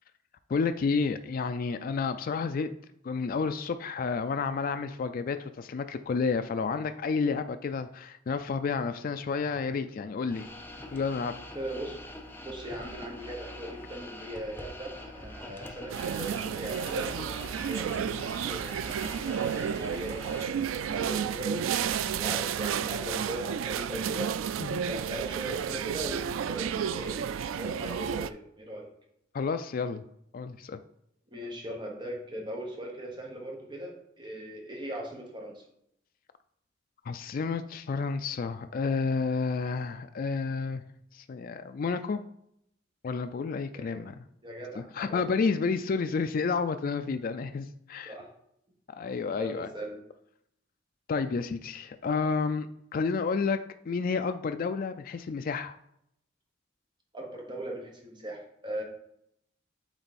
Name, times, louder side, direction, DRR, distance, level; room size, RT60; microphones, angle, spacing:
voice 1, 0.5-2.7 3.0-10.5 10.9-11.4 24.6-24.8 29.3-30.0 30.3-30.8 37.1-40.8 41.1-42.2 43.0-44.1 44.8-48.1 48.9-49.7 51.1-52.7 52.9-55.7, left 4 dB, 45° left, 8 dB, 0.3 m, -30 dB
sound 1, 10.3-20.5, left 1 dB, 10° left, 0.6 m, -44 dB
voice 2, 11.5-12.0 12.4-21.6 22.1-27.2 27.6-28.9 31.3-35.6 43.7-44.0 44.4-45.2 48.1-48.3 49.4-50.0 57.1-58.8, right 1 dB, 25° right, 1 dB, 1.2 m, -39 dB
sound 2, 15.9-28.3, right 8 dB, 85° right, 0.3 m, -32 dB
8.0 x 3.9 x 4.1 m, 0.75 s
head